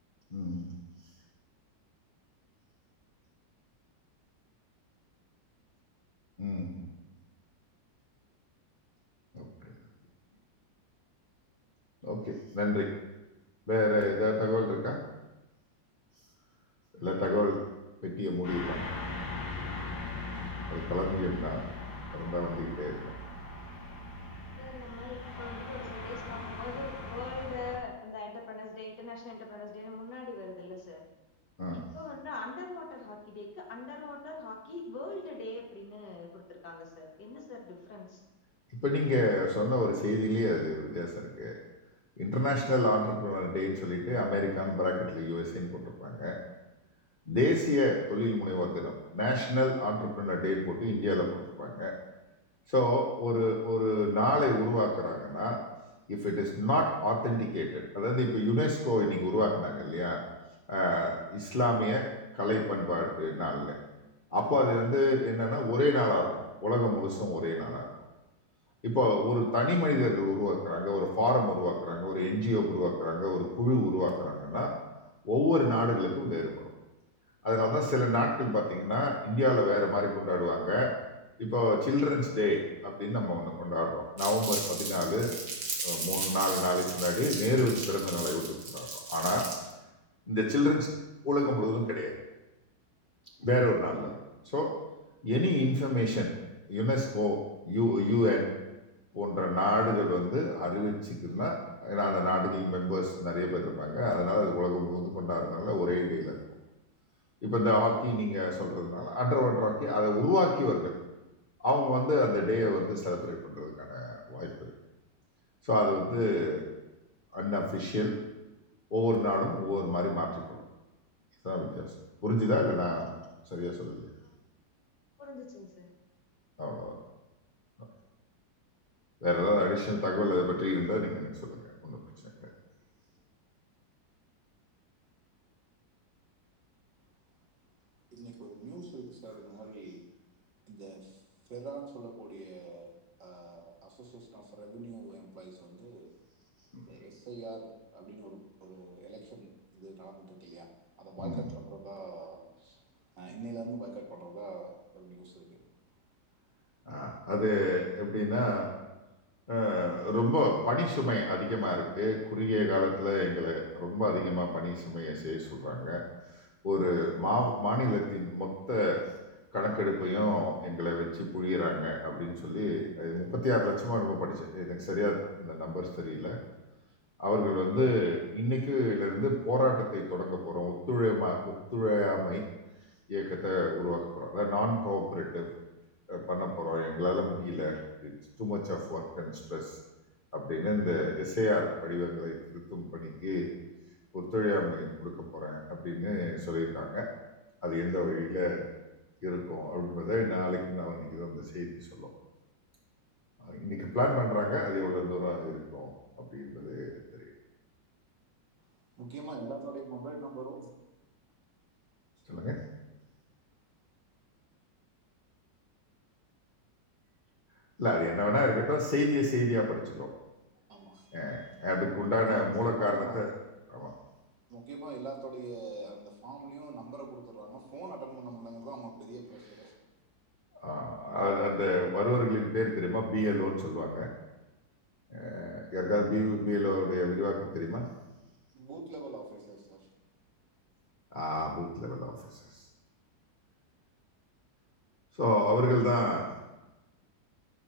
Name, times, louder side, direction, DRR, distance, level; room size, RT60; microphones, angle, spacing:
voice 1, 0.3-0.6 6.4-6.7 9.3-9.4 12.0-12.9 13.7-15.0 16.9-17.6 18.0-18.9 20.2-20.3 20.7-21.6 22.1-22.9 31.6-31.8 38.8-41.5 42.2-46.4 47.3-51.9 52.7-55.6 56.1-60.2 60.7-62.1 62.3-63.8 64.3-67.9 68.8-74.7 75.2-76.7 77.4-80.9 81.4-85.3 85.8-89.5 90.3-90.9 91.2-92.1 93.4-94.1 94.5-94.7 95.2-96.3 96.7-97.4 97.6-98.5 99.1-106.4 107.4-110.9 111.6-114.7 115.6-116.6 117.3-118.1 118.9-120.6 121.4-121.9 122.2-123.1 123.5-124.0 126.6-126.9 129.2-132.0 146.7-146.8 151.2-151.4 156.9-158.7 159.5-166.0 166.6-169.0 169.5-176.4 177.2-182.4 183.1-185.5 186.1-188.1 188.4-189.8 190.3-193.5 194.1-197.1 197.6-198.6 199.2-202.1 203.4-207.0 212.3-212.6 217.8-220.1 221.1-223.3 223.7-223.9 230.6-234.1 235.1-237.9 241.1-242.4 245.2-246.3, left 1 dB, 35° left, -3 dB, 1.0 m, -29 dB
sound 1, 18.4-27.8, left 3 dB, 80° left, 2.0 m, -40 dB
voice 2, 24.6-31.0 31.7-38.2 124.2-124.4 125.2-125.9, left 3 dB, 65° left, 0 dB, 2.1 m, -42 dB
Crumpling crinkling, 84.2-89.7, right 3 dB, 90° right, 2.2 m, -36 dB
voice 3, 138.1-140.1 140.7-141.2 141.5-142.9 143.2-146.1 146.9-150.7 151.0-152.8 153.2-155.6 209.0-210.7 220.7-221.6 222.1-223.3 224.5-229.7 238.5-239.9, right 3 dB, 70° right, -1 dB, 2.3 m, -44 dB
15.0 x 5.9 x 3.0 m, 1.0 s
omnidirectional pair, 2.0 m